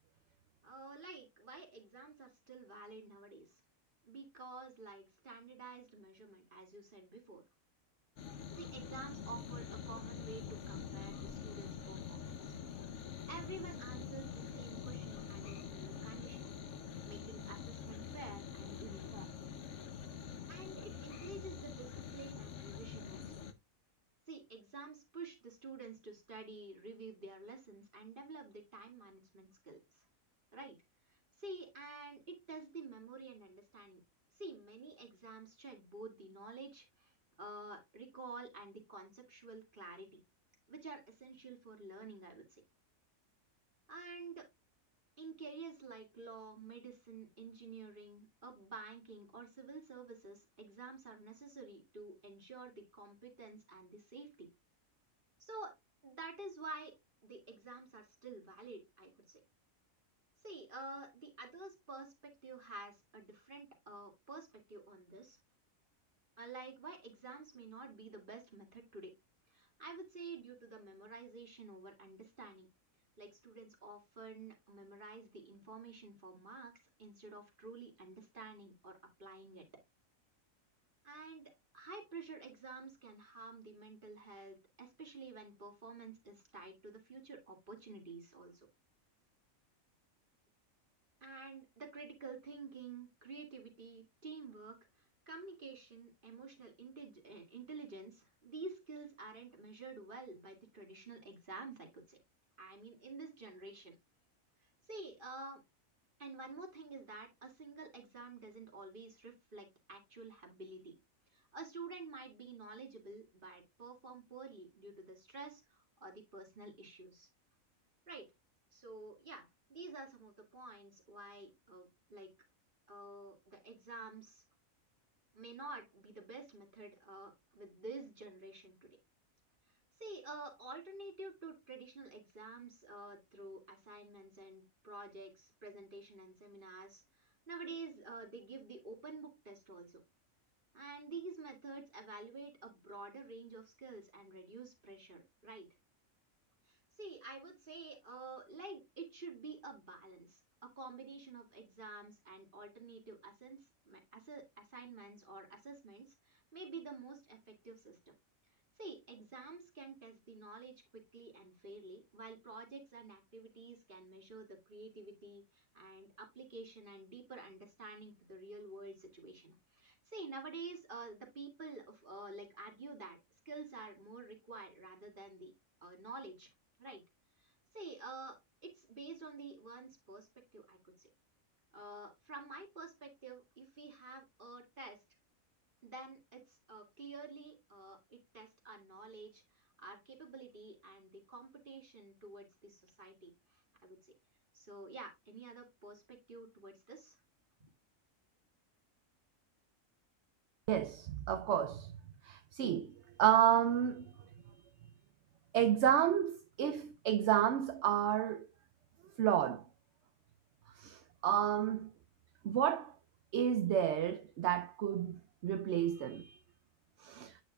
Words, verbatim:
Uh, like why exams are still valid nowadays? Because, like standardized measurement, as you said before, see, exams offer a common way to compare the students' performance. Everyone answers the same question under similar conditions, making assessment fair and uniform. And it encourages the discipline and revision as well. See, exams push the students to study, review their lessons, and develop the time management skills. Right? See, and it does the memory and understanding. See, many exams check both the knowledge, uh, recall, and the conceptual clarity, which are essential for learning, I would say. And in careers like law, medicine, engineering, or banking, or civil services, exams are necessary to ensure the competence and the safety. So that is why the exams are still valid, I would say. See, uh, the other's perspective has a different uh, perspective on this, uh, like why exams may not be the best method today. I would say due to the memorization over understanding. Like students often memorize the information for marks instead of truly understanding or applying it. And high pressure exams can harm the mental health, especially when performance is tied to the future opportunities also. And the critical thinking, creativity, teamwork, communication, emotional inte- uh, intelligence, these skills aren't measured well by the traditional exams, I could say. I mean, in this generation. See, uh, and one more thing is that a single exam doesn't always reflect actual ability. A student might be knowledgeable but perform poorly due to the stress or the personal issues. Right. So, yeah, these are some of the points why, uh, like, uh, the exams may not be the best method uh, with this generation today. See, uh, alternative to traditional exams uh, through assignments and projects, presentation and seminars, nowadays uh, they give the open book test also. And these methods evaluate a broader range of skills and reduce pressure, right? See, I would say uh, like it should be a balance, a combination of exams and alternative assigns- assi- assignments or assessments may be the most effective system. See, exams can test the knowledge quickly and fairly, while projects and activities can measure the creativity and application and deeper understanding to the real world situation. See, nowadays, uh, the people of, uh, like argue that skills are more required rather than the uh, knowledge, right? See, uh, it's based on the one's perspective, I could say. Uh, from my perspective, if we have a test, then it's uh, clearly uh, it tests our knowledge, our capability, and the competition towards the society, I would say. So, yeah, any other perspective towards this? Yes, of course. See, um, exams, if exams are flawed, um, what is there that could replace them?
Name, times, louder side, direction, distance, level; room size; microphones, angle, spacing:
voice 1, 0.6-3.6 4.0-7.4 8.5-12.9 13.3-19.3 20.5-23.4 24.3-30.1 30.5-30.8 31.1-34.0 34.4-40.2 40.7-42.6 43.9-44.5 45.2-54.5 55.4-55.7 56.0-59.4 60.4-65.4 66.4-69.1 69.5-72.7 73.2-79.7 81.0-88.7 91.2-102.2 102.6-104.0 104.6-105.6 106.2-111.0 111.3-117.3 118.1-118.3 118.7-122.3 122.9-124.4 125.3-129.0 130.0-140.0 140.7-145.7 146.7-158.1 158.8-173.2 173.5-175.5 175.8-176.5 176.8-177.0 177.4-181.1 181.7-185.0 185.8-194.1 194.5-197.2 197.6-197.7, right 3 dB, 40° right, 2.2 m, -50 dB
sound 1, 8.2-23.5, left 7 dB, 70° left, 1.1 m, -46 dB
voice 2, 200.7-201.9 202.2-202.9 203.2-204.1 205.5-208.5 209.2-209.7 210.8-211.9 212.4-212.9 213.3-216.4 217.0-217.4, right 10 dB, 65° right, 0.8 m, -31 dB
8.7 x 6.4 x 2.3 m
omnidirectional pair, 1.4 m